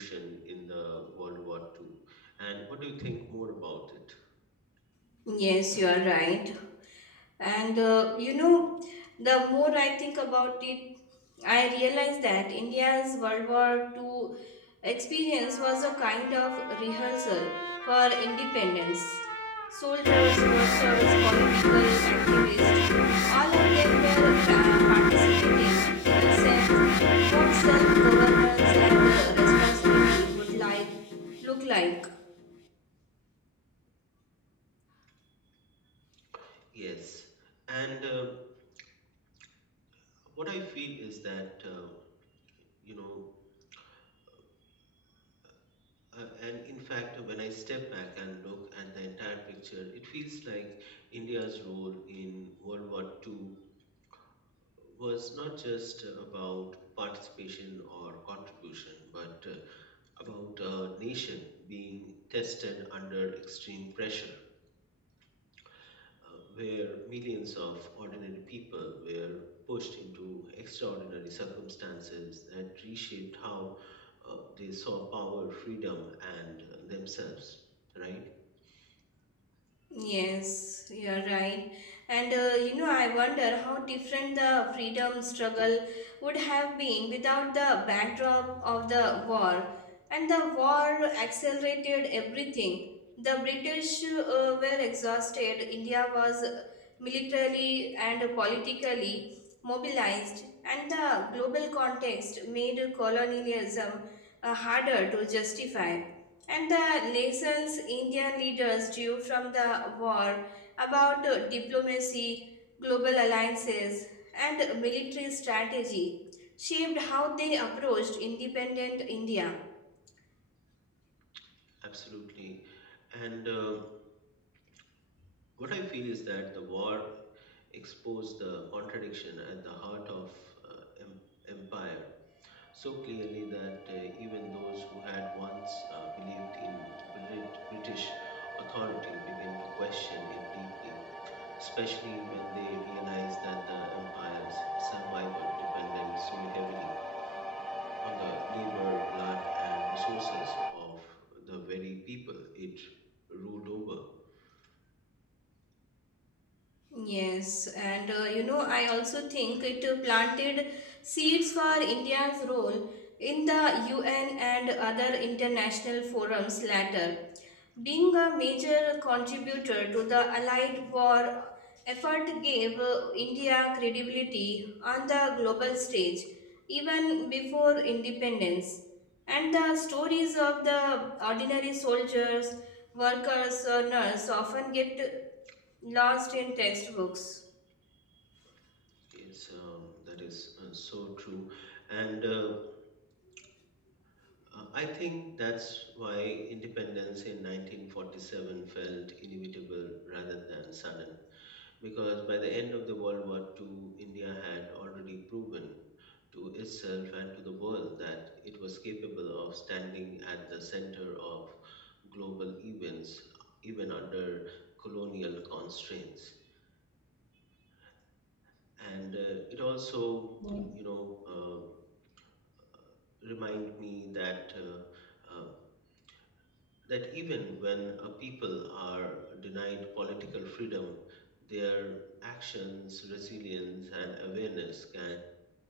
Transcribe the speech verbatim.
in the World War Two, and what do you think more about it? Yes, you are right. And uh, you know, the more I think about it, I realize that India's World War Two experience was a kind of rehearsal for independence. Soldiers, workers, political activists, all of them were pa- participating in a sense what self governance and uh, responsibility would like look like. Yes, and uh, what I feel is that uh, you know, uh, and in fact, when I step back and look at the entire picture, it feels like India's role in World War Two was not just uh, about participation or contribution, but uh, about a nation being tested under extreme pressure, uh, where millions of ordinary people were pushed into extraordinary circumstances that reshaped how uh, they saw power, freedom, and uh, themselves. Right? Yes, you're right. And uh, you know, I wonder how different the freedom struggle would have been without the backdrop of the war. And the war accelerated everything. The British uh, were exhausted, India was militarily and politically mobilized, and the global context made colonialism uh, harder to justify. And the lessons Indian leaders drew from the war about uh, diplomacy, global alliances, and military strategy shaped how they approached independent India. Absolutely. And um what I feel is that the war exposed the contradiction at the heart of uh, em- empire so clearly that uh, even those who had once uh, believed in Brit- British authority began to question it deeply, especially when they realized that the empire's survival depended so heavily on the labor, blood, and resources of the very people it ruled over. Yes, and uh, you know, I also think it uh, planted seeds for India's role in the U N and other international forums later. Being a major contributor to the Allied war effort gave uh, India credibility on the global stage even before independence. And the stories of the ordinary soldiers, workers, or nurses often get lost in textbooks. Yes, um, that is uh, so true. And uh, uh, I think that's why independence in nineteen forty-seven felt inevitable rather than sudden. Because by the end of the World War Two, India had already proven to itself and to the world that it was capable of standing at the center of global events, even under colonial constraints. And uh, it also, you know, uh, remind me that uh, uh, that even when a people are denied political freedom, their actions, resilience, and awareness can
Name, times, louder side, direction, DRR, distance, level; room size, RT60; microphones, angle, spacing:
voice 1, 0.0-4.2 36.3-38.3 40.4-41.9 42.8-43.2 43.8-44.0 46.1-53.5 54.1-54.3 54.8-56.6 57.0-64.4 65.7-69.4 69.7-77.6 77.9-78.2 78.7-78.9 121.8-123.8 125.6-127.0 127.3-131.1 131.4-132.1 132.4-141.0 141.2-146.9 147.2-147.4 148.0-152.9 153.3-154.0 171.9-172.1 189.1-192.5 194.5-205.7 206.0-208.2 208.4-213.3 213.6-216.3 217.8-217.9 218.8-220.3 220.8-221.7 222.2-222.3 223.2-225.5 226.1-226.2 226.8-231.2 231.5-235.2, right 2 dB, 85° right, 0 dB, 2.6 m, -40 dB
voice 2, 5.3-6.6 6.9-7.1 7.4-10.8 11.4-14.5 14.8-17.5 17.9-19.2 19.7-22.8 23.3-26.8 27.3-30.9 31.4-32.0 79.9-89.7 90.1-92.8 93.2-96.5 97.0-99.2 99.6-104.0 104.4-106.0 106.5-110.4 110.8-112.4 112.8-114.1 114.3-116.1 116.6-119.6 156.9-162.9 163.2-171.5 171.9-176.2 176.7-178.7 179.3-182.5 182.9-185.2 185.8-187.4 220.4-220.7, left 3 dB, 70° left, -1 dB, 2.1 m, -29 dB
Trumpet, 14.7-14.8 15.4-23.4, right 1 dB, 20° left, 2.1 m, -39 dB
sound 1, 20.1-31.3, left 4 dB, 55° left, 0.6 m, -22 dB
sound 2, 132.7-150.7, right 1 dB, ahead, 0.6 m, -40 dB
14.0 x 11.5 x 2.7 m, 0.94 s
head